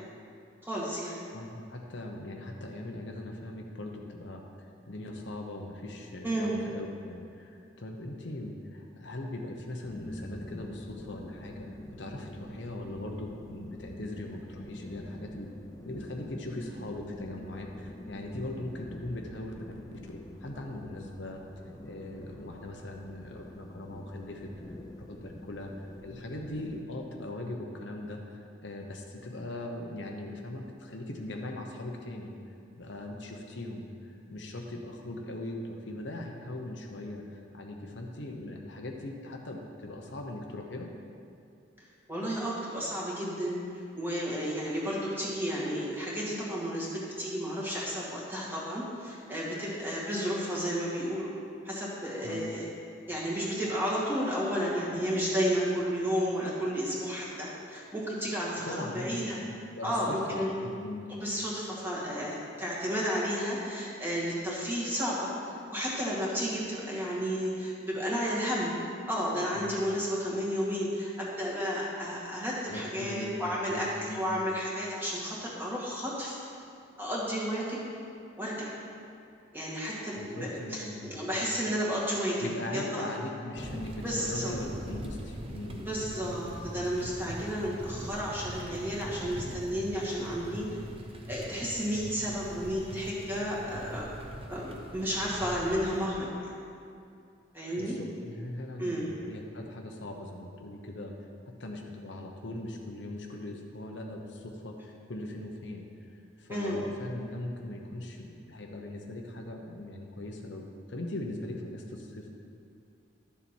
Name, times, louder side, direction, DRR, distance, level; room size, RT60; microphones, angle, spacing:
voice 1, 0.6-1.2 6.2-6.5 42.1-51.3 51.6-52.7 53.1-59.4 59.8-60.5 61.1-68.7 69.1-76.4 77.0-77.8 78.4-78.7 79.5-82.4 82.7-83.0 84.0-84.5 85.8-90.7 91.3-94.1 94.5-96.5 97.5-98.0 98.8-99.1 106.5-106.8, equal, 10° right, -6 dB, 2.1 m, -32 dB
voice 2, 1.3-11.7 12.0-15.5 15.8-19.5 20.0-20.1 20.4-21.5 21.8-24.5 25.0-32.3 32.7-40.9 52.2-52.6 58.6-61.1 69.5-69.8 72.7-73.4 73.7-74.4 80.2-81.5 82.4-85.9 97.8-101.3 101.6-112.4, left 1 dB, 70° left, 1 dB, 1.0 m, -40 dB
sound 1, 9.9-26.8, left 1 dB, 20° left, 0.5 m, -46 dB
sound 2, 83.5-96.1, right 1 dB, 30° right, 0.8 m, -42 dB
12.0 x 7.1 x 4.5 m, 2.5 s
head